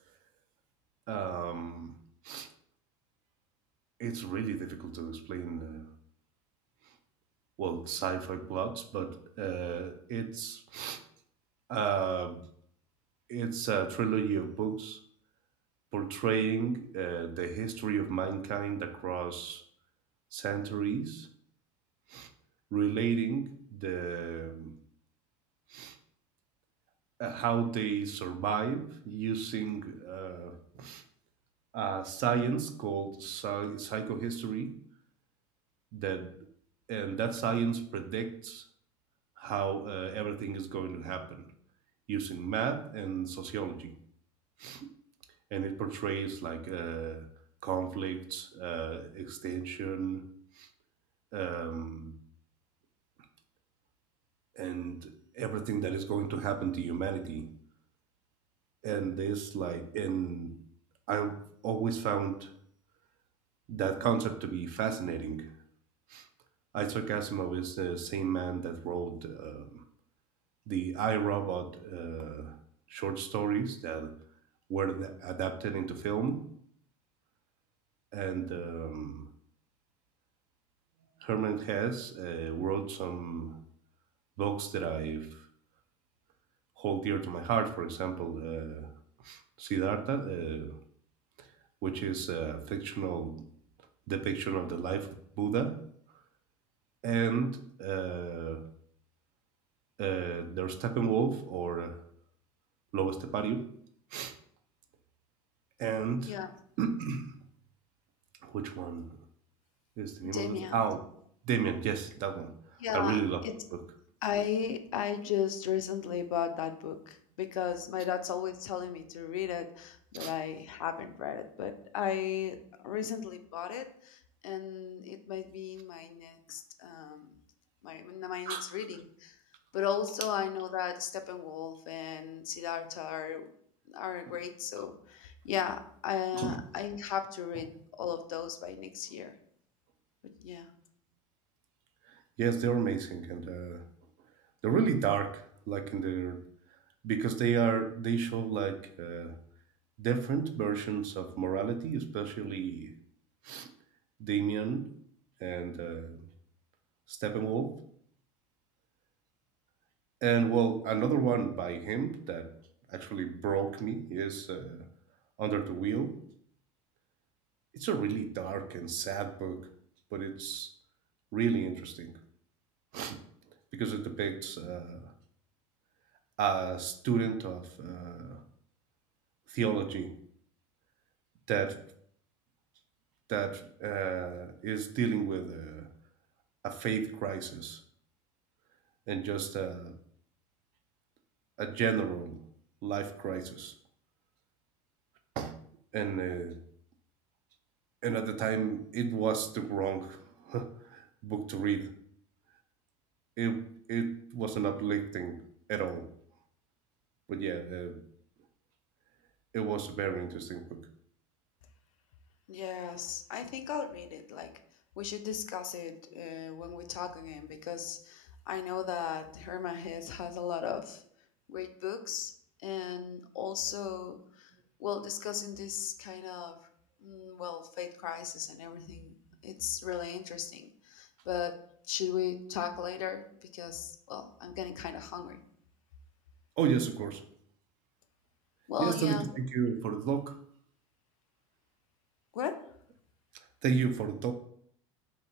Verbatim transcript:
Um, it's really difficult to explain. Uh, well, sci-fi plots, but uh, it's uh, it's a trilogy of books portraying uh, the history of mankind across centuries, relating the uh, how they survive using uh, a science called psy- psychohistory that and that science predicts how uh, everything is going to happen using math and sociology, and it portrays like uh, conflicts, uh, extension, um, and everything that is going to happen to humanity. And this like and I've always found that concept to be fascinating. Isaac Asimov is the same man that wrote um the I, Robot uh, short stories that were adapted into film, and um, Herman Hesse uh, wrote some books that I've hold dear to my heart. For example, uh, Siddhartha, uh, which is a fictional depiction of the life of Buddha, and uh, uh, there's Steppenwolf or Lobo Estepario, and Yeah, which one is the name of it? Damien. Oh, Damien. Yes, that one. I really Yeah, love that it's book. I I just recently bought that book because my dad's always telling me to read it, but I haven't read it. But I recently bought it, and it might be in my next um my my next reading. But also, I know that Steppenwolf and Siddhartha are are great. So yeah, I I have to read all of those by next year. But yeah. Yes, they're amazing, and uh, they're really dark, like in their because they are they show like uh, different versions of morality, especially Damien and uh, Steppenwolf. And well, another one by him that actually broke me is uh, Under the Wheel. It's a really dark and sad book, but it's really interesting because it depicts uh, a student of uh, theology that that uh, is dealing with a, a faith crisis and just a, a general life crisis. And uh, and at the time, it was the wrong book to read. It it wasn't uplifting at all. But yeah, uh, it was a very interesting book. Yes, I think I'll read it. Like, we should discuss it uh, when we talk again because I know that Herman Hesse has a lot of great books, and also, well, discussing this kind of, mm, well, faith crisis and everything, it's really interesting. But should we talk later? Because, well, I'm getting kind of hungry. Oh yes, of course. Well, Yes, David, yeah. thank you for the talk. What? Thank you for the talk.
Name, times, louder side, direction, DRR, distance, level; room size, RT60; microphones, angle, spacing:
voice 1, 1.1-1.9 2.2-2.5 4.0-5.9 7.6-11.0 11.7-12.5 13.3-15.0 15.9-19.6 20.3-21.3 22.1-22.3 22.7-24.8 25.7-26.0 27.2-31.0 31.7-34.8 35.9-36.4 36.9-38.6 39.4-41.4 42.1-43.9 44.6-44.9 45.5-47.3 47.6-50.2 50.6-50.7 51.3-52.2 54.6-57.5 58.8-60.6 61.1-62.5 63.7-65.5 66.1-66.3 66.7-69.8 70.7-72.6 72.9-74.1 74.7-76.5 78.1-79.3 81.2-83.6 84.4-85.4 86.8-88.9 89.2-90.8 91.8-93.4 94.1-95.1 95.4-95.8 97.0-98.7 100.0-102.0 102.9-103.7 104.1-104.3 105.8-106.4 106.8-107.4 108.4-109.2 110.0-111.0 111.4-112.5 112.9-113.4 113.7-113.8 120.2-120.3 128.5-128.7 132.1-132.2 134.3-134.4 136.3-136.6 142.1-143.8 144.6-146.4 147.0-149.4 150.0-152.9 153.4-153.7 154.2-154.9 155.4-156.2 157.1-157.8 160.2-162.5 162.9-164.8 165.4-166.2 167.7-169.6 170.1-170.7 171.3-172.1 172.9-173.2 173.7-175.1 176.4-178.4 179.5-180.2 181.5-181.8 183.3-185.9 186.6-187.8 189.1-190.0 191.6-192.4 192.8-193.7 195.4-195.6 195.9-196.6 198.0-200.2 200.4-201.9 203.4-205.4 205.7-206.1 207.3-208.0 209.5-210.8 236.6-237.2 238.8-240.4 243.6-244.3, right 7 dB, 55° right, 7 dB, 0.5 m, -33 dB
voice 2, 110.2-110.8 112.8-113.5 114.2-122.6 122.8-127.3 127.8-129.3 129.7-133.5 133.9-137.7 138.0-139.4 140.2-140.7 212.5-214.5 215.0-221.0 221.5-222.3 222.6-224.5 224.8-226.6 227.0-229.1 229.4-231.6 231.9-233.2 233.5-235.4 238.7-239.3 242.3-242.6, left 9 dB, 80° left, 9 dB, 0.4 m, -36 dB
2.8 x 2.8 x 4.2 m, 0.64 s
hypercardioid pair, 80°, 17 cm